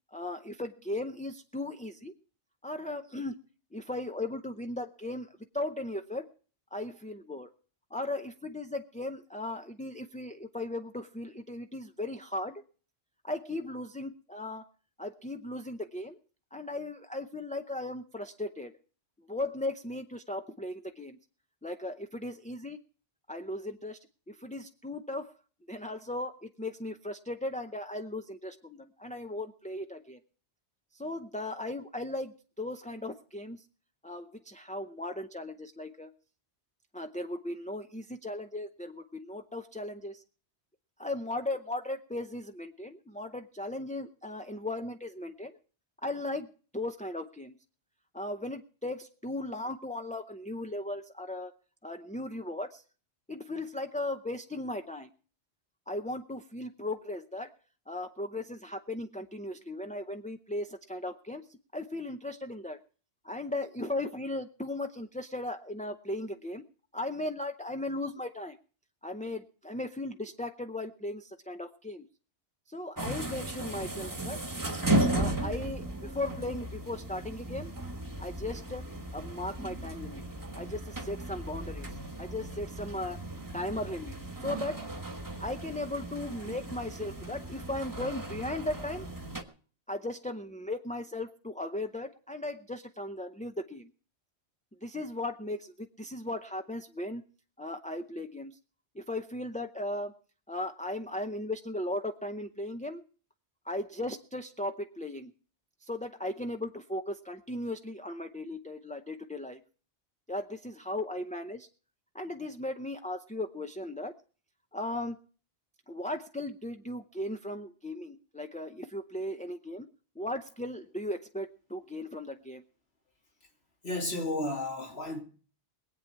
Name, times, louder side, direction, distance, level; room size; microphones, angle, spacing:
voice 1, 0.1-2.1 2.6-3.4 3.7-6.3 6.7-7.5 7.9-12.6 13.2-14.7 15.0-16.2 16.5-18.7 19.2-21.2 21.6-22.8 23.3-24.0 24.3-25.3 25.7-30.2 30.9-33.6 34.0-36.1 36.9-40.2 41.0-45.6 46.0-46.5 46.7-47.6 48.1-51.5 51.8-52.8 53.3-55.1 55.9-57.5 57.9-62.8 63.2-66.6 66.9-68.6 69.0-72.0 72.7-74.4 75.1-77.7 78.2-80.2 80.6-81.9 82.2-83.2 83.5-84.8 85.4-89.1 89.9-93.9 94.8-97.2 97.6-98.6 98.9-100.1 100.5-103.0 103.6-105.3 105.8-109.6 110.3-111.7 112.1-114.1 114.7-115.2 115.9-119.9 120.2-122.6, left 1 dB, 10° left, 0.5 m, -37 dB
sound 1, 73.0-89.4, right 1 dB, 20° right, 1.3 m, -35 dB
voice 2, 123.8-125.2, left 2 dB, 65° left, 3.3 m, -33 dB
22.5 x 8.7 x 4.6 m
omnidirectional pair, 1.1 m